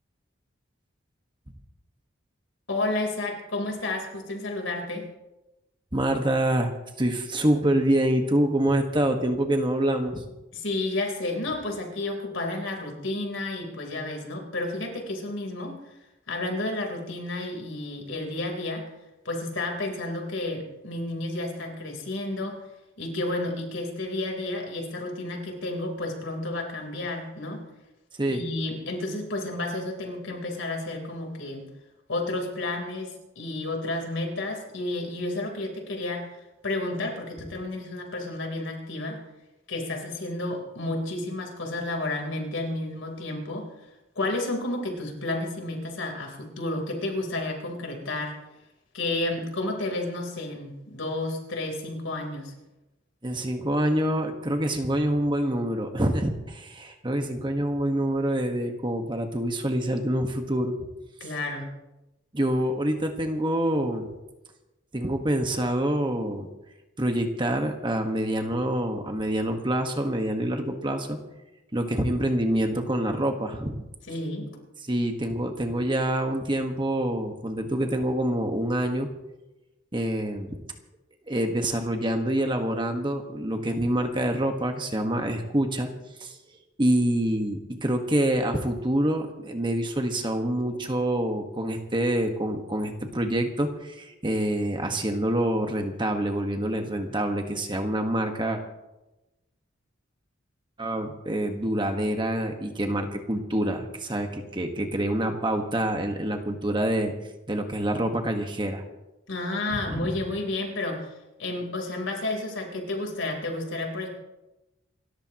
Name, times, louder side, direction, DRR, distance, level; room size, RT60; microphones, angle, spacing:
voice 1, 2.7-5.1 10.5-15.8 16.3-18.9 19.2-22.6 23.0-27.6 28.3-31.7 32.1-39.2 39.7-43.7 44.2-48.4 48.9-52.5 61.2-61.7 74.1-74.5 109.3-114.1, left 2 dB, 70° left, 2 dB, 3.8 m, -31 dB
voice 2, 5.9-6.7 7.0-10.2 28.2-28.4 53.2-60.8 62.3-64.1 64.9-66.5 67.0-71.2 71.7-73.9 74.8-79.1 79.9-80.5 81.3-85.9 86.2-86.4 86.8-98.6 100.8-107.1 107.5-108.8 109.7-110.1, right 1 dB, 25° right, 4 dB, 1.5 m, -26 dB
28.0 x 14.0 x 3.0 m, 1.0 s
head